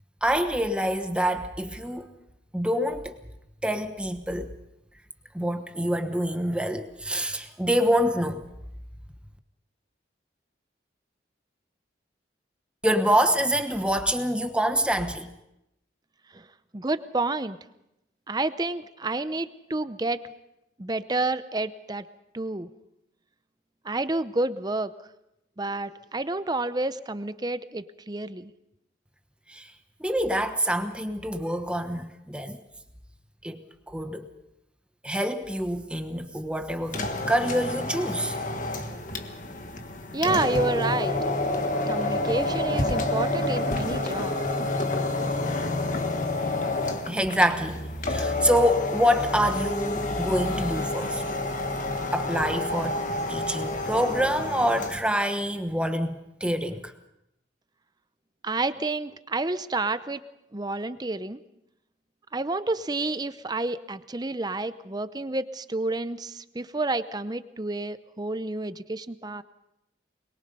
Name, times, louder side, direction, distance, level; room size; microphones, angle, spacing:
voice 1, 0.2-2.1 2.5-3.2 3.6-4.5 5.3-8.4 12.8-15.3 29.5-29.7 30.0-32.6 33.4-34.3 35.0-38.4 47.1-51.2 52.1-53.0 53.3-56.9, equal, 5° right, 1.1 m, -26 dB
voice 2, 16.7-17.6 18.3-20.2 20.8-22.1 22.3-22.7 23.8-24.9 25.6-28.5 40.1-41.1 41.9-44.4 58.4-60.2 60.5-61.4 62.3-69.4, right 2 dB, 20° right, 0.7 m, -29 dB
sound 1, 36.8-55.1, left 2 dB, 45° left, 1.6 m, -29 dB
23.0 x 21.5 x 5.4 m
head